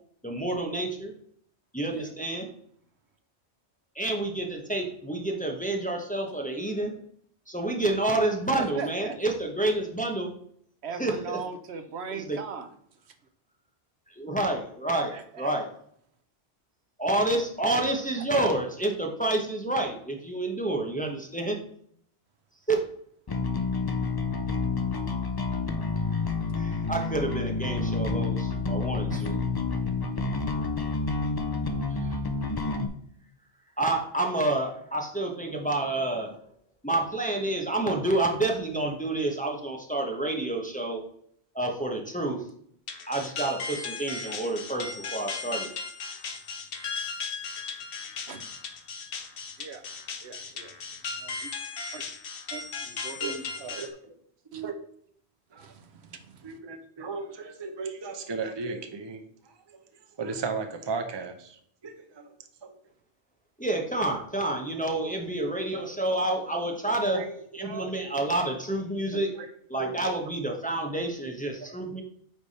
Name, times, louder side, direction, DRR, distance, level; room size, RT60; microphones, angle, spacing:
voice 1, 0.2-1.1 1.7-2.5 3.9-6.9 7.5-10.3 11.0-11.4 12.1-12.4 14.2-15.7 17.0-21.6 22.7-22.8 26.6-29.4 32.0-32.1 33.8-36.3 36.8-41.0 41.5-42.4 43.1-45.7 63.6-67.2 67.5-69.3 69.7-72.0, right 2 dB, 10° left, 1 dB, 0.9 m, -29 dB
voice 2, 8.6-9.1 10.8-12.7 14.9-15.5 29.1-29.2 48.3-48.4 49.6-49.8 50.2-50.7 51.2-51.5 51.9-52.0 52.5-53.8 54.5-54.7 55.6-56.6, right 5 dB, 75° right, 8 dB, 1.0 m, -39 dB
Bass guitar, 23.3-32.9, left 4 dB, 30° left, 0.5 m, -29 dB
sound 1, 42.9-53.9, left 5 dB, 60° left, 0.9 m, -36 dB
voice 3, 53.2-54.2 54.6-54.9 55.5-55.7 56.4-59.8 60.2-62.3 62.6-62.8 65.4-65.8 66.1-66.2 66.8-68.1 69.1-69.5 69.8-70.1 71.6-71.7, right 4 dB, 30° right, 6 dB, 0.7 m, -36 dB
8.9 x 3.5 x 4.1 m, 0.66 s
omnidirectional pair, 1.1 m